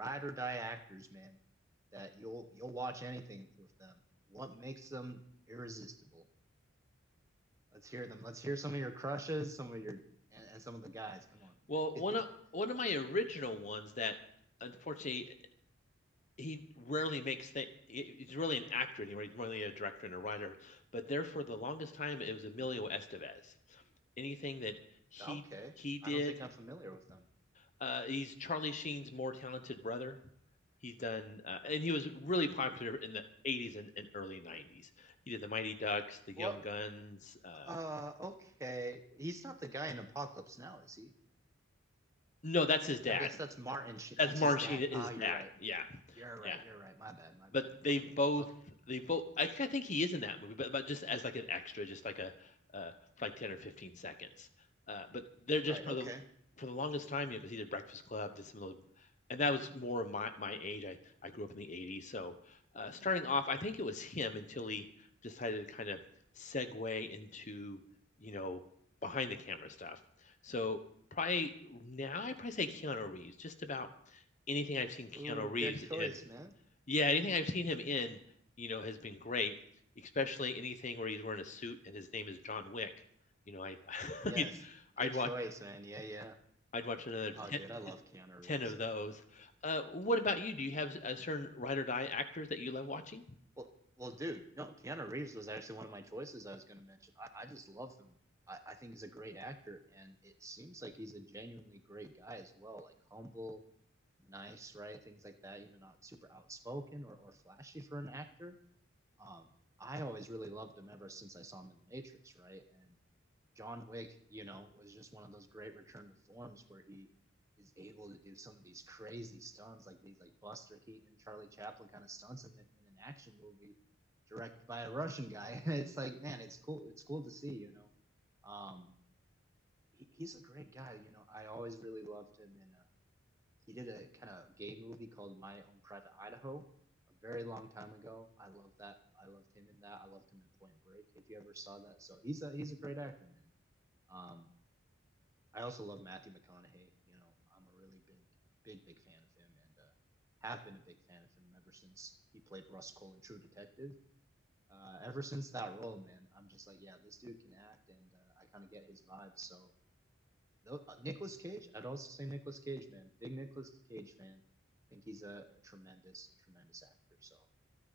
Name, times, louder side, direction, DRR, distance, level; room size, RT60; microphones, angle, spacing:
voice 1, 0.0-1.4 1.9-4.0 4.3-5.2 5.5-6.3 7.7-10.0 10.3-11.5 11.9-12.2 25.2-25.8 26.0-27.3 36.4-36.6 37.5-41.1 43.1-45.5 46.1-47.5 48.4-48.5 55.6-56.2 75.1-76.5 84.2-84.6 85.0-86.4 87.3-88.7 93.6-93.7 94.0-98.2 98.5-103.6 104.2-108.5 109.2-109.5 109.8-113.0 113.6-117.1 117.6-123.7 124.3-127.9 128.4-129.0 130.0-132.9 133.7-136.6 137.1-141.0 141.3-143.5 144.1-144.5 145.5-148.2 148.6-149.9 150.4-152.1 152.5-153.9 154.7-159.7 160.6-164.4 164.9-166.9 167.2-167.5, right 1 dB, 15° right, 7 dB, 1.0 m, -46 dB
voice 2, 11.7-12.2 12.5-14.2 14.6-15.3 16.4-23.8 24.2-24.8 25.1-25.4 25.8-26.3 27.8-30.2 30.8-37.7 42.4-43.3 44.2-46.6 47.5-48.4 48.9-54.5 54.9-56.1 56.6-58.8 59.3-61.0 61.2-64.9 65.2-66.0 66.4-67.8 68.2-68.6 69.0-70.0 70.2-70.8 71.1-76.1 76.9-78.2 78.6-79.5 80.0-82.9 83.5-84.5 85.0-85.3 86.7-87.6 88.4-93.2, left 3 dB, 35° left, 9 dB, 1.0 m, -37 dB
26.5 x 9.7 x 4.1 m, 0.65 s
head